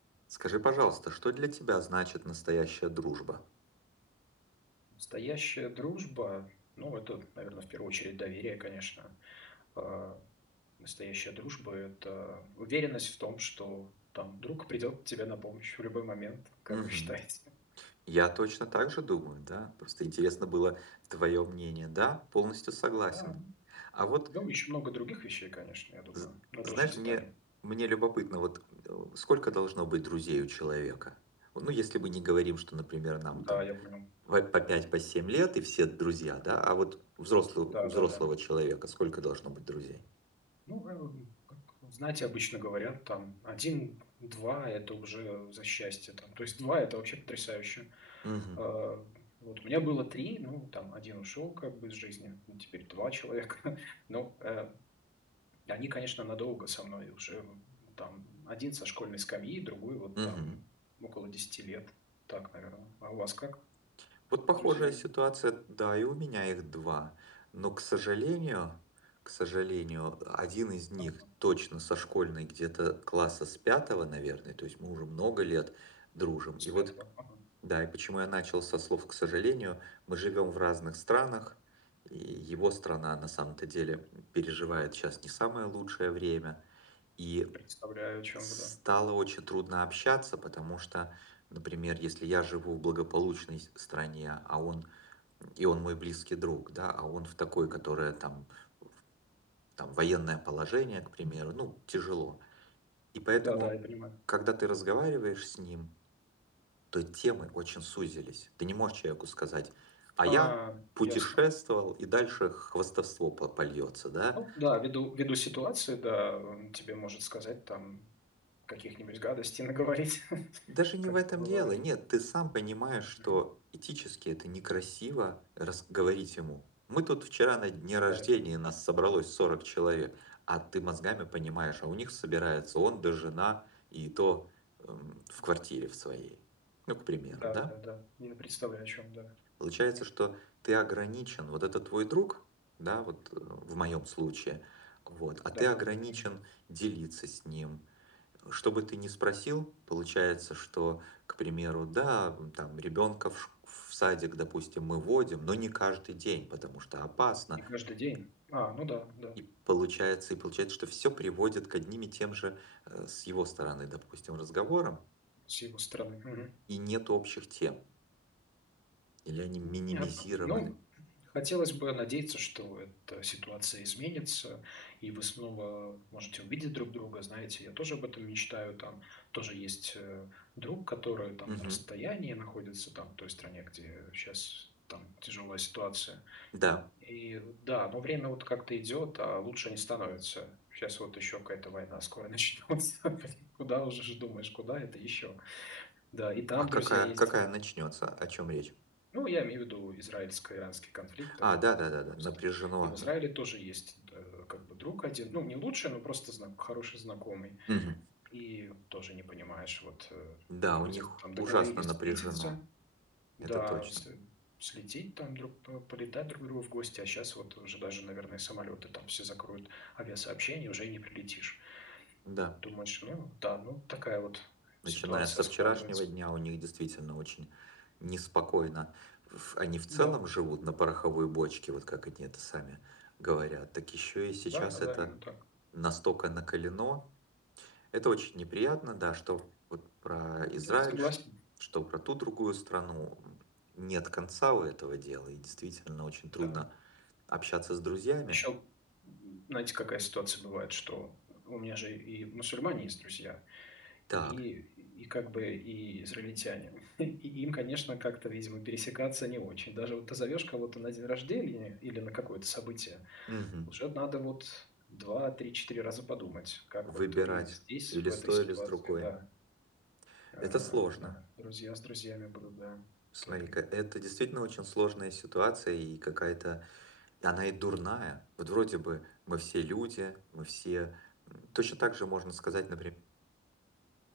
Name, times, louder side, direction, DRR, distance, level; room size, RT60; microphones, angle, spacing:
voice 1, 0.4-3.4 16.7-17.1 17.8-23.4 23.7-24.2 26.1-26.3 26.6-27.2 27.6-28.5 28.9-31.1 31.5-33.6 34.3-36.9 37.2-40.0 48.2-48.6 60.2-60.6 64.3-68.7 69.3-76.8 77.6-81.5 82.1-86.9 87.2-87.5 88.4-95.1 95.4-98.6 99.8-102.4 103.3-103.7 104.3-105.9 106.9-109.9 110.2-110.5 111.0-114.4 120.8-123.5 123.8-126.6 126.9-133.6 133.9-134.4 134.9-136.3 136.9-137.7 139.6-142.4 142.8-147.8 148.5-157.7 159.7-165.0 166.7-167.8 169.3-170.6 181.5-181.8 186.5-186.8 196.7-198.7 201.2-203.1 207.7-208.0 210.5-212.5 213.4-213.8 222.3-222.5 224.8-225.3 225.6-234.7 235.0-235.1 235.7-237.0 237.6-239.4 240.0-241.1 241.7-243.3 243.8-246.7 247.3-248.3 254.1-254.3 263.3-263.7 266.9-267.4 267.9-269.1 270.1-271.2 273.1-279.0 279.3-281.1 281.5-282.9, right 4 dB, 85° right, 9 dB, 1.0 m, -33 dB
voice 2, 5.1-6.4 6.8-10.2 10.8-13.9 14.1-16.4 16.7-17.4 23.1-23.5 24.3-27.3 33.5-34.0 37.7-38.2 40.7-41.6 41.8-52.4 52.9-54.8 55.7-60.5 61.0-61.8 62.3-63.5 64.6-65.0 71.0-71.3 76.8-76.9 77.3-77.4 87.8-88.7 97.7-97.8 101.2-101.3 103.4-104.1 110.3-110.8 111.0-111.2 114.3-118.1 118.7-120.5 121.3-121.7 123.3-123.4 128.0-128.2 135.4-135.5 137.4-139.3 145.5-146.3 157.7-158.2 158.5-159.4 165.5-166.5 169.6-170.1 170.4-170.7 171.3-186.5 187.1-197.2 199.1-201.3 202.6-207.8 208.3-210.4 210.7-212.6 213.4-214.3 214.6-222.1 222.6-224.5 224.9-225.9 229.9-230.2 234.4-235.3 240.3-241.2 246.3-246.6 248.3-248.5 249.0-266.8 267.2-269.2 270.3-270.7 271.0-272.8 273.2-273.6 281.4-281.5, left 2 dB, 70° left, 2 dB, 2.3 m, -39 dB
17.5 x 8.6 x 2.3 m, 0.28 s
head